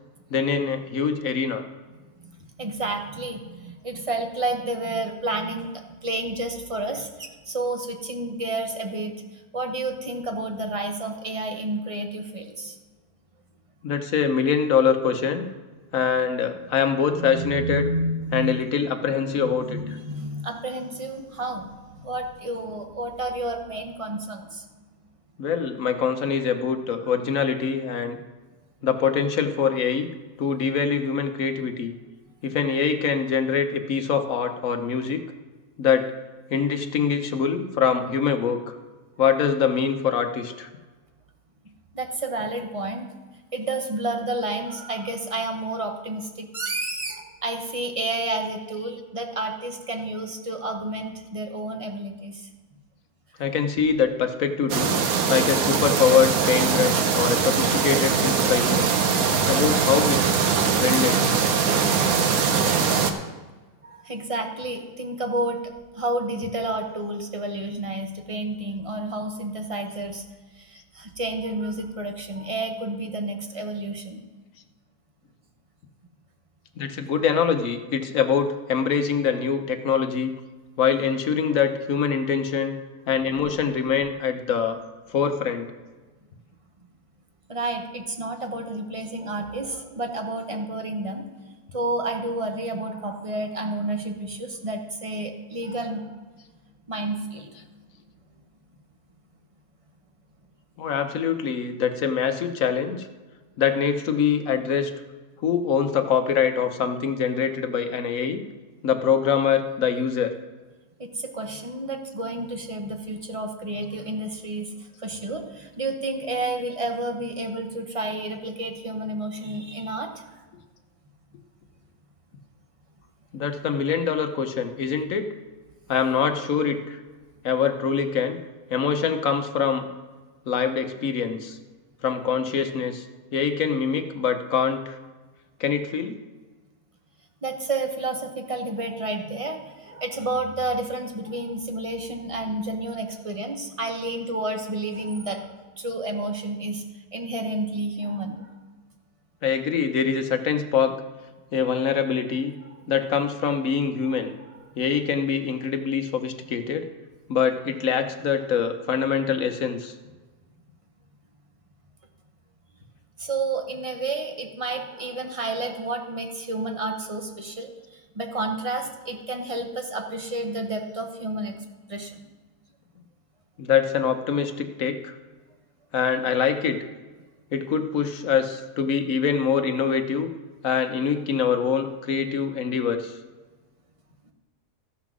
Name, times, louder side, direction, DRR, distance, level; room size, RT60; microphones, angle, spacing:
voice 1, 0.3-1.6 6.9-7.0 13.8-15.5 15.9-17.9 18.3-20.0 25.4-28.2 28.8-30.1 30.4-31.9 32.4-35.2 35.8-36.1 36.5-38.8 39.2-40.7 53.4-55.0 55.3-58.8 59.3-60.4 60.8-61.3 76.8-80.3 80.8-82.7 83.1-84.8 85.1-85.7 100.8-103.1 103.6-104.9 105.4-108.4 108.8-110.3 123.3-125.3 125.9-127.0 127.4-128.4 128.7-129.8 130.5-131.6 132.0-133.0 133.3-135.0 135.6-136.2 149.4-151.0 151.5-152.5 152.9-154.3 154.8-156.9 157.3-159.9 173.6-175.1 175.9-176.8 177.5-180.3 180.6-183.1, left 7 dB, 60° left, 7 dB, 1.2 m, -24 dB
voice 2, 2.2-12.8 17.1-18.7 19.2-24.7 41.6-43.1 43.5-52.5 59.1-59.2 63.0-63.2 63.8-70.2 70.5-74.2 87.5-91.2 91.7-96.2 96.9-97.5 111.0-120.2 137.4-146.8 147.1-148.5 152.7-152.9 154.2-154.6 163.2-171.6 171.9-172.2, right 2 dB, 25° right, 4 dB, 0.9 m, -30 dB
sound 1, 54.7-63.1, right 6 dB, 65° right, 1.2 m, -22 dB
14.0 x 5.7 x 6.1 m, 1.3 s
omnidirectional pair, 1.7 m